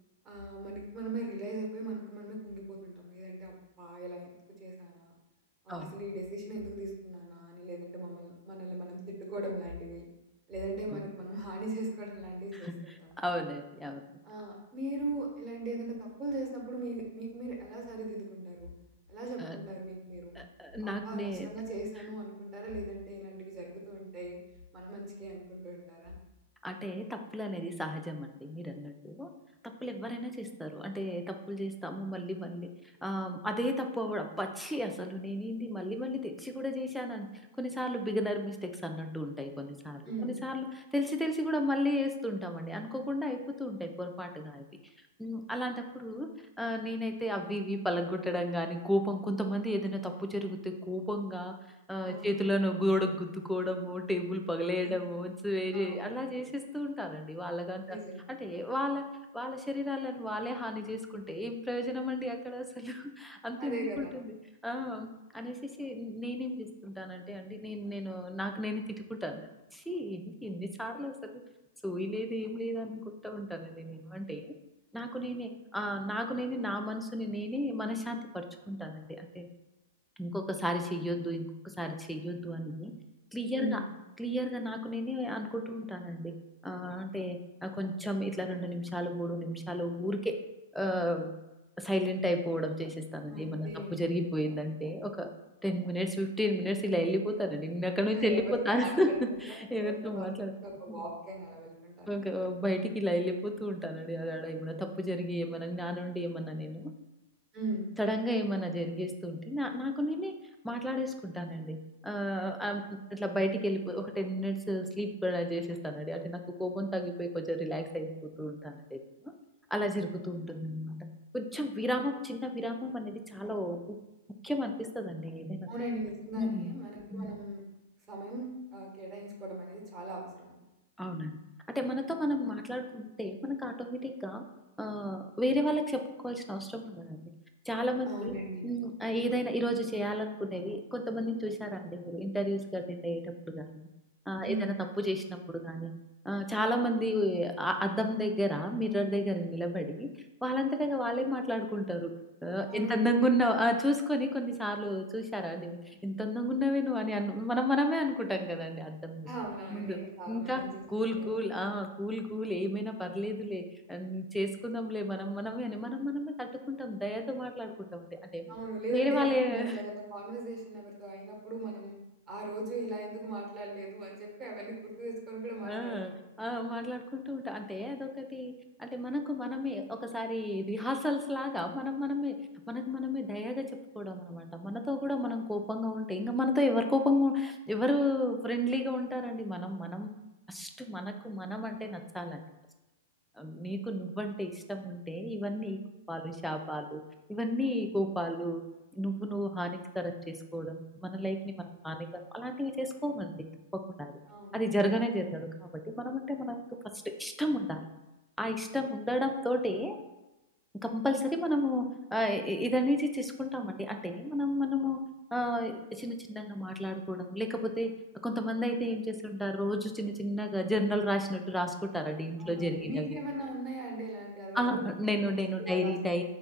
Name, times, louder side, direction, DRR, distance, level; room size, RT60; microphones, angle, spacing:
voice 1, 0.2-4.3 4.6-5.1 5.6-10.0 10.5-13.1 14.2-18.7 19.1-20.4 20.8-24.4 24.7-26.2 40.0-40.4 52.0-52.6 54.8-54.9 55.7-56.5 57.9-58.2 63.6-64.1 83.5-83.8 93.3-94.0 98.1-100.3 100.6-102.3 107.5-107.9 125.7-127.6 128.1-130.5 138.1-138.7 144.4-144.8 152.7-153.1 159.3-161.3 168.5-171.9 172.3-176.2 204.3-204.6 222.4-224.8 225.2-225.3 225.6-225.9, right 2 dB, 25° right, -1 dB, 1.2 m, -39 dB
voice 2, 13.2-14.0 19.4-19.6 20.4-21.5 26.6-29.3 29.6-32.7 33.0-37.3 37.6-44.6 45.2-46.3 46.6-51.5 51.9-58.0 58.3-59.0 59.3-64.4 64.6-68.8 69.1-69.4 69.7-71.4 71.8-74.4 74.9-79.5 80.2-82.9 83.3-83.8 84.2-86.3 86.6-90.4 90.7-91.4 91.8-95.3 95.6-100.5 100.9-101.0 102.1-106.9 108.0-110.3 110.6-112.8 113.1-119.0 119.7-121.1 121.3-124.0 124.4-125.7 126.4-126.7 127.1-127.3 131.0-131.4 131.7-134.4 134.8-137.2 137.7-138.4 138.6-143.9 144.3-146.0 146.2-150.1 150.4-152.1 152.4-159.3 159.7-160.0 160.3-160.6 160.9-163.6 163.9-168.5 168.9-169.8 175.6-176.1 176.4-178.5 178.8-182.4 182.7-190.1 190.5-192.4 193.4-195.8 196.1-197.0 197.3-198.6 198.9-202.1 202.3-203.4 203.9-204.2 204.5-206.6 207.2-207.8 208.4-210.0 210.8-215.0 215.3-217.9 218.2-223.2 224.5-226.2, equal, ahead, 4 dB, 0.5 m, -33 dB
5.1 x 3.4 x 2.3 m, 1.0 s
figure-of-eight pair, 105°, 0 cm